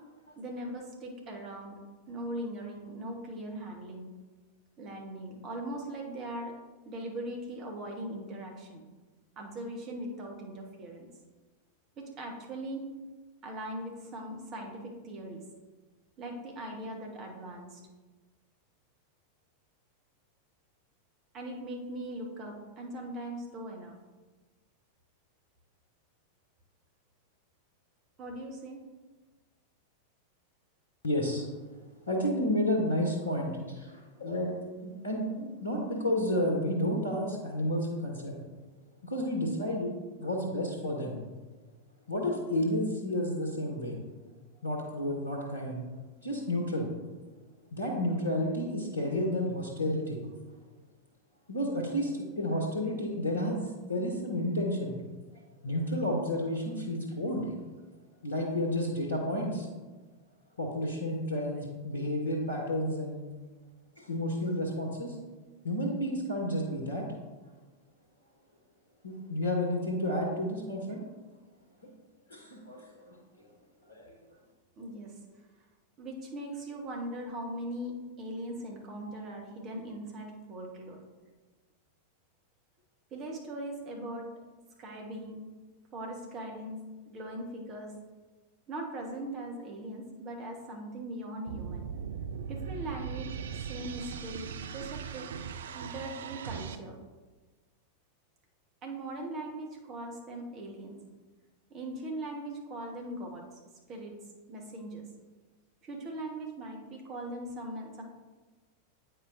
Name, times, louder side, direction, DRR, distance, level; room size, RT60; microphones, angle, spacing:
voice 1, 0.4-1.8 2.1-4.1 4.8-6.6 6.8-8.8 9.4-11.1 12.0-12.9 13.4-15.4 16.2-17.8 21.3-23.9 28.2-28.8 74.8-75.2 76.0-81.0 83.1-84.3 84.8-85.4 85.9-87.9 88.7-91.9 92.5-93.3 93.7-95.3 95.7-97.0 98.8-101.0 101.7-103.5 103.9-104.1 104.5-105.1 105.8-108.0, right 1 dB, 30° right, 1 dB, 1.2 m, -40 dB
voice 2, 31.0-31.4 32.1-33.5 33.8-34.6 34.8-38.3 39.0-39.9 40.2-41.2 42.1-44.0 44.6-45.8 46.2-46.9 47.7-50.2 51.5-55.0 55.6-57.4 58.2-59.7 60.6-63.2 64.0-65.2 65.6-67.0 69.0-71.0 72.3-73.1 73.4-73.5 73.9-74.1, left 1 dB, 75° left, 0 dB, 1.0 m, -31 dB
shark intro w kick, 91.5-96.8, right 7 dB, 60° right, 0.3 m, -39 dB
8.6 x 4.8 x 2.6 m, 1.3 s
figure-of-eight pair, 90°, 0 cm